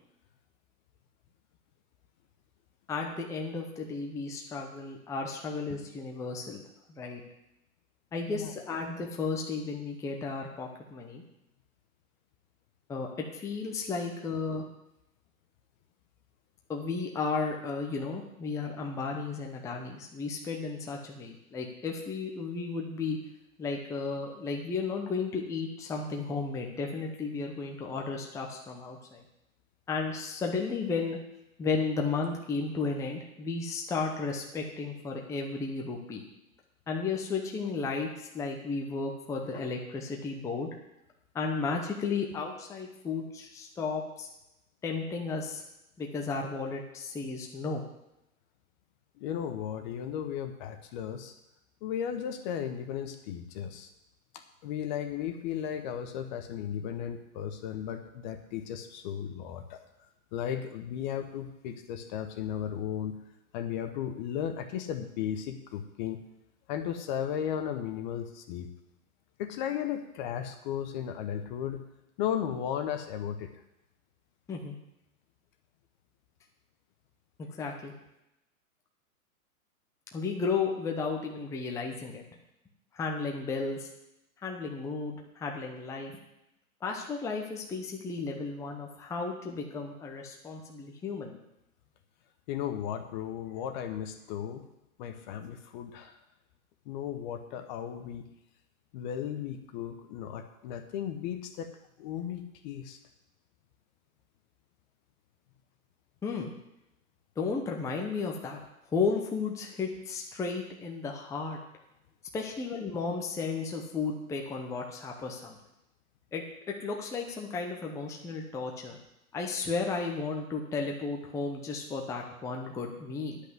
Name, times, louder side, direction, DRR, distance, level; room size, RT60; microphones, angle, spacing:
voice 1, 2.9-6.6 6.9-7.2 8.1-11.2 12.9-14.6 16.7-23.2 23.6-29.2 29.9-31.2 31.6-36.2 36.9-40.7 41.3-44.3 44.8-45.6 46.0-47.9 74.5-74.8 77.4-77.9 80.1-82.2 82.9-83.9 84.4-86.1 86.8-91.4 106.2-106.5 107.4-108.6 108.9-111.6 112.3-115.6 116.3-119.0 119.3-123.4, left 4 dB, 5° left, 1 dB, 0.8 m, -34 dB
voice 2, 49.2-51.3 51.8-53.9 54.3-59.8 60.3-63.1 63.5-66.2 66.7-68.7 69.4-71.8 72.2-73.5 92.5-94.6 95.0-96.2 96.9-98.2 98.9-101.7 102.0-103.0, left 9 dB, 30° left, 8 dB, 0.9 m, -35 dB
10.0 x 5.6 x 8.1 m, 0.88 s
hypercardioid pair, 140°, 43 cm